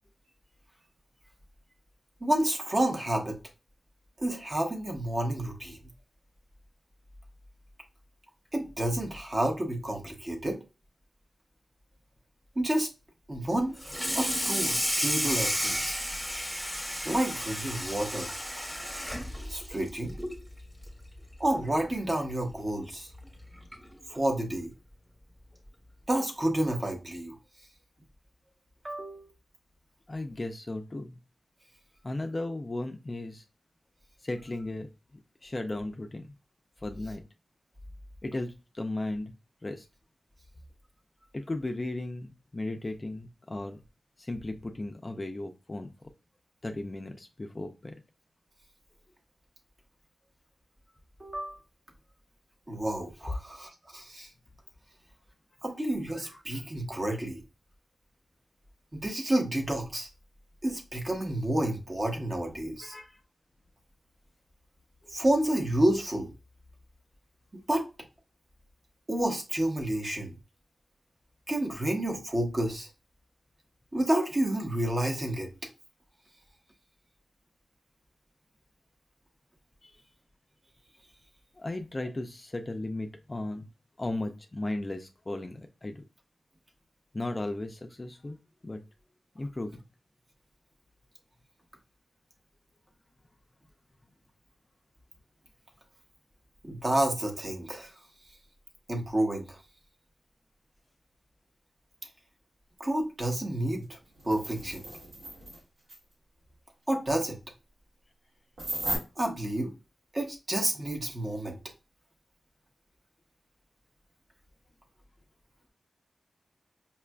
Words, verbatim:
One strong habit is having a morning routine. It doesn't have to be complicated, just one or two stable actions like drinking water, stretching, or writing down your goals for the day. That's good enough, I believe. I guess so too. Another one is settling a shutdown routine for the night. It helps the mind rest. It could be reading, meditating, or simply putting away your phone for thirty minutes before bed. Wow, I believe you're speaking correctly. Digital detox is becoming more important nowadays. Phones are useful, but overstimulation can drain your focus without you even realizing it. I try to set a limit on how much mindless scrolling I, I do. Not always successful, but improving. That's the thing. Improving. Growth doesn't need perfection, or does it? I believe it just needs moment.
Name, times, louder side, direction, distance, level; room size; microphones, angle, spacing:
voice 1, 2.2-3.4 4.2-5.8 8.5-10.6 12.6-12.9 13.3-13.7 14.1-16.0 17.0-18.3 19.5-20.1 21.4-23.1 24.1-24.7 26.1-27.4 28.8-29.3 51.2-51.6 52.7-54.3 55.6-57.4 58.9-60.1 60.6-62.9 65.1-66.3 67.7-67.9 69.1-70.3 71.5-72.9 73.9-75.5 96.6-97.9 98.9-99.6 102.8-103.8 104.2-104.9 106.9-107.4 109.2-109.7 110.1-111.6, right 1 dB, 30° right, 0.9 m, -29 dB
Water tap faucet / Sink (filling or washing), 13.8-20.4 20.8-21.1 21.4-21.5 21.9-22.0 23.1-23.2 23.7-23.9, equal, 10° right, 1.2 m, -32 dB
voice 2, 30.1-31.2 32.0-33.4 34.2-34.9 35.4-36.3 36.8-37.2 38.2-39.3 39.6-39.9 41.3-43.8 44.2-45.9 46.6-47.9 62.8-63.2 79.8-79.9 81.6-83.7 84.0-86.0 87.1-88.4 88.6-88.8 89.4-89.8, left 2 dB, 30° left, 0.4 m, -36 dB
sound 1, 103.8-103.9 104.2-105.6 105.9-106.0 108.6-109.0, right 2 dB, 85° right, 1.7 m, -35 dB
5.4 x 2.4 x 2.2 m
wide cardioid pair, 110°, 0 cm